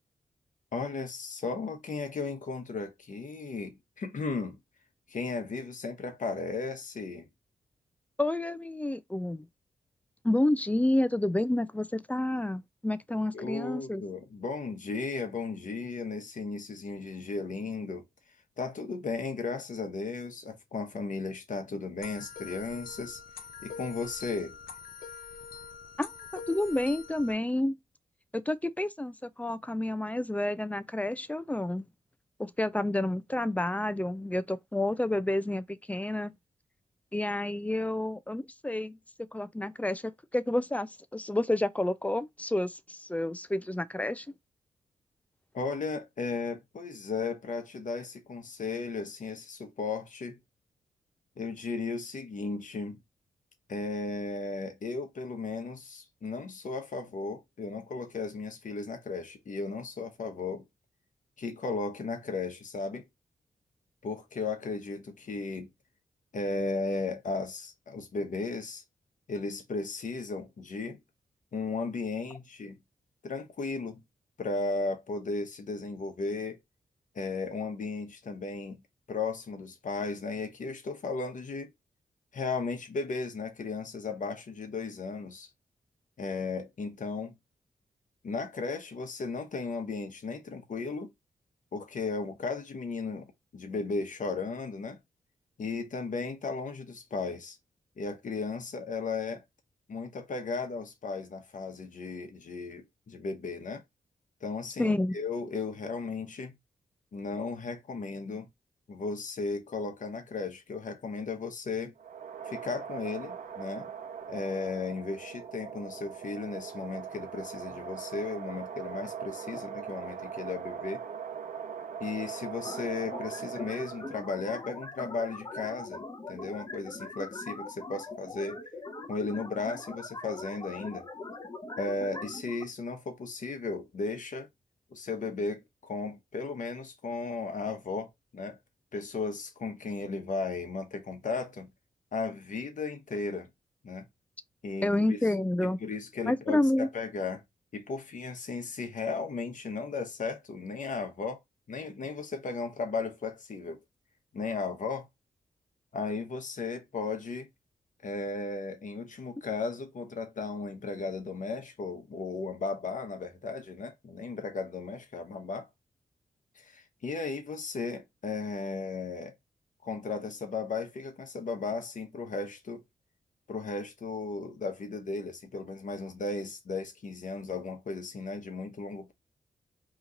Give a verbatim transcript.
Olha só quem é que eu encontro aqui. Quem é vivo sempre aparece. Oi, amigo. Bom dia, tudo bem? Como é que você tá? Como é que estão as crianças? Tudo. Bom dia, bom dia, nesse iniciozinho de dia lindo. Tá tudo bem, graças a Deus. A- Com a família está tudo bem, as crianças. E com você? Ah, tá tudo bem também. Eu tô aqui pensando se eu coloco a minha mais velha na creche ou não, porque ela tá me dando muito trabalho e eu tô com outra bebezinha pequena. E aí eu, eu não sei se eu coloco na creche. O que é que você acha? Se Você já colocou suas, seus filhos na creche? Olha, é, pois é, para te dar esse conselho, assim, esse suporte, eu diria o seguinte. É, eu, pelo menos, não sou a favor, eu não coloquei as minhas filhas na creche, e eu não sou a favor que coloque na creche, sabe? Porque eu acredito que é, as, os bebês, eles precisam de um ambiente tranquilo para poder se desenvolver, é, um ambiente também próximo dos pais, né? E aqui eu estou falando de realmente bebês, né? Crianças abaixo de dois anos. É, Então, na creche você não tem um ambiente nem tranquilo, porque é um bocado de menino, de bebê chorando, né? E também está longe dos pais. E a criança, ela é muito apegada aos pais na fase de, de, de bebê, né? Então, assim, Sim. eu, eu realmente não recomendo você colocar na creche. O que eu recomendo é você ficar com ele, né? É, investir tempo no seu filho nesse momento que ele precisa de você, é o momento que ele mais precisa, né? Que é o momento em que ele é bebê. E se você precisa mesmo trabalhar, pega um trabalho de casa, entendeu? Uma coisa assim flexível que você possa fazer com ele no braço e você fazendo ainda. É, e se isso não for possível, deixa o seu bebê com, pelo menos com a avó, né? Pessoas com quem ele vai manter contato a vida inteira, né? E Eu por isso, e entendo. por isso que ele Mas para pode se mim, apegar. E por fim, assim, se realmente não der certo, nem a avó, nem, nem você pegar um trabalho flexível, nem a avó, aí você pode, é, em último caso, contratar uma empregada doméstica, ou, ou uma babá, na verdade, né? Nem empregada doméstica, é a babá. E aí você é, contrata essa babá e fica com essa babá assim para o resto pro resto da vida dele, assim, pelo menos mais uns dez dez quinze anos, alguma coisa assim, né, de muito longo.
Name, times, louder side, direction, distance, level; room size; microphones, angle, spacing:
voice 1, 0.7-4.6 5.1-7.3 13.3-18.0 18.6-23.2 23.6-24.6 45.5-50.4 51.4-53.0 53.7-60.6 61.4-63.0 64.0-65.7 66.3-68.8 69.3-71.0 71.5-72.8 73.2-74.0 74.4-76.6 77.1-78.8 79.1-81.7 82.3-85.5 86.2-87.3 88.2-91.1 91.7-93.3 93.5-95.0 95.6-97.6 98.0-99.4 99.9-103.8 104.4-106.5 107.1-108.5 108.9-111.9 112.4-113.9 114.3-121.0 122.0-126.0 126.3-128.6 129.1-131.1 131.8-134.5 134.9-138.6 138.9-141.7 142.1-143.5 143.8-144.1 144.6-145.2 145.8-147.4 147.7-151.4 151.7-153.8 154.3-155.1 155.9-157.5 158.0-165.7 166.6-169.3 169.8-172.8 173.5-179.1, left 4 dB, 60° left, 1.0 m, -35 dB
voice 2, 8.2-9.5 10.2-14.0 26.0-27.8 28.3-31.9 32.4-36.3 37.1-39.0 39.3-44.3 104.8-105.1 144.8-145.8 146.3-146.9, left 1 dB, 10° left, 0.4 m, -29 dB
sound 1, 22.0-27.3, left 6 dB, 75° left, 0.7 m, -44 dB
sound 2, 112.0-124.4, right 7 dB, 60° right, 0.6 m, -41 dB
sound 3, 122.6-132.6, left 3 dB, 25° left, 0.8 m, -42 dB
3.0 x 2.4 x 3.8 m
supercardioid pair, 40°, 15 cm